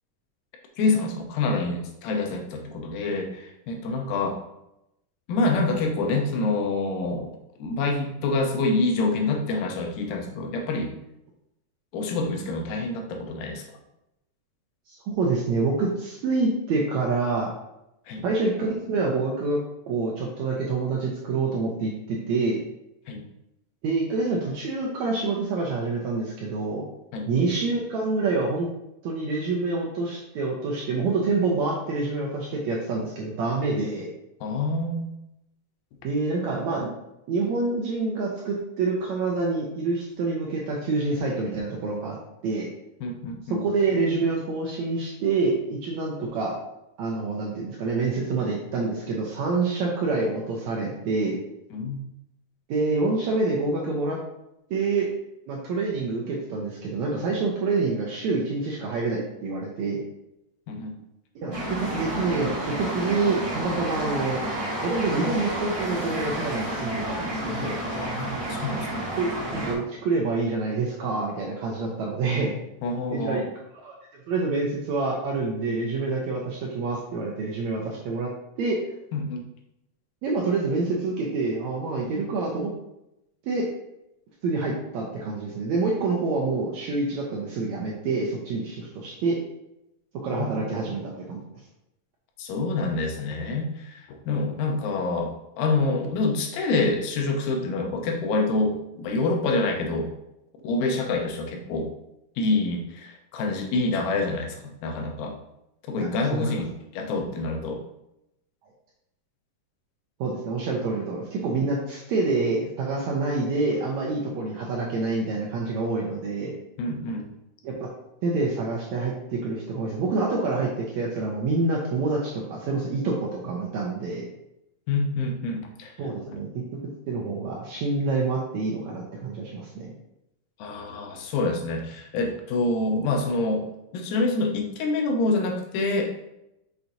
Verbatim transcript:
ケイさんはそのカナダに滞在されてたってことで、えっと、なんか、まあなんか結構ね、その、バイトがすごいいい条件だって話は聞いたんですけど、やっぱりお仕事見つけるの大変だったことないですか？そうですね。僕、着いてから、はい、最初いっかげつめは語学学校、ちょっとだけ友達作ろうと思って行ってて、はい、で、いっかげつめ途中から仕事探し始めたんですけど、はい、にしゅうかんぐらいは本当にレジュメ落として落として、もう本当店舗回ってレジュメ落としてってやってたんですけど、ダメで、ああ、で、なんか、まあ、日本人が作ってるカナダにいる人に向けた求人サイトみたいなところがあって、うん、うん、うん、そこでレジュメを送信して、一応なんとか、あの、なんていうんですかね、面接まで行ったんですけど、さん社くらい落とされて、うん、で、よん社目で合格もらって、まあ、トレーニング受けてたんですけど、なんか最初のトレーニングが週いちにちしか入れないって言われて、うん、いや、復活できねえよって時に、たまたまあの、俺も日本の高校の同僚がカナダに住んでたんですね。ああ、そうなんですね。で、今度うち来ればいいじゃないですか、みたいな感じだったので、あえじゃあ行くあ、わって言って、とりあえず面接はあるんで、レジュメだけ渡しときますって言われて、レジュメ渡してもらって、うん、うん、で、まあ、とりあえず面接受けて、ああ、まあ、いけるかと思って、普通に入ったって感じですね。で、もう一個の方はもう週一だったんですぐ辞めて、そっちにシフトして、そこから働き始めたって感じです。そうなんですね。でもなんか、あの、でもつてで就職するっていうのはやっぱ結構割と、まあ、ヨーロッパじゃないけど、欧米社会としては結構いい感じ、いい流れじゃないですか、なかなか。特にいや、外国人そう思います。雇うってなると。そうですね。おっしゃる通りだと思います。結構みんなつてで探さないで、あんまいいところに働けないみたいな感じが多いので、うんうん。やっぱ手で探して入ってくる人が多いです。僕の後から入ってきた奴らもみんな友達とか、それこそいとことかもいたんで、うんうんうん。そうですね。結局つての方が信頼もあっていいのかなって感じはしますね。ああ、そうですね。えっと、まあその、ちなみにそのいっけんめの方じゃなくて、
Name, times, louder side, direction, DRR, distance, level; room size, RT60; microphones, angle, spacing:
voice 1, 0.8-4.4 5.3-7.3 7.6-10.9 11.9-13.6 18.1-18.3 23.1-23.2 27.1-27.3 34.4-35.1 43.0-43.6 51.7-52.0 60.7-60.9 67.9-69.1 72.8-73.5 79.1-79.4 90.3-90.6 92.4-100.1 100.6-101.9 102.4-105.4 105.9-107.8 116.8-117.3 124.9-125.9 126.3-126.4 130.6-133.7 133.9-136.2, left 3 dB, 90° left, 2 dB, 2.7 m, -27 dB
voice 2, 14.9-17.5 18.2-22.6 23.8-26.8 27.3-28.7 29.0-34.1 36.0-36.9 37.3-42.2 42.4-42.7 43.5-46.6 47.0-51.4 52.7-54.2 54.7-55.1 55.5-60.0 61.4-64.4 64.8-67.8 69.2-72.5 73.1-73.4 73.7-73.9 74.3-78.3 78.6-78.8 80.2-82.7 83.4-83.7 84.4-89.4 90.2-91.4 106.0-106.5 110.2-116.5 117.6-117.9 118.2-124.2 126.0-126.5 127.1-129.9, right 3 dB, 75° right, -2 dB, 1.7 m, -27 dB
sound 1, 61.5-69.7, right 1 dB, 20° right, 0.8 m, -30 dB
6.5 x 5.8 x 2.7 m, 0.85 s
omnidirectional pair, 4.1 m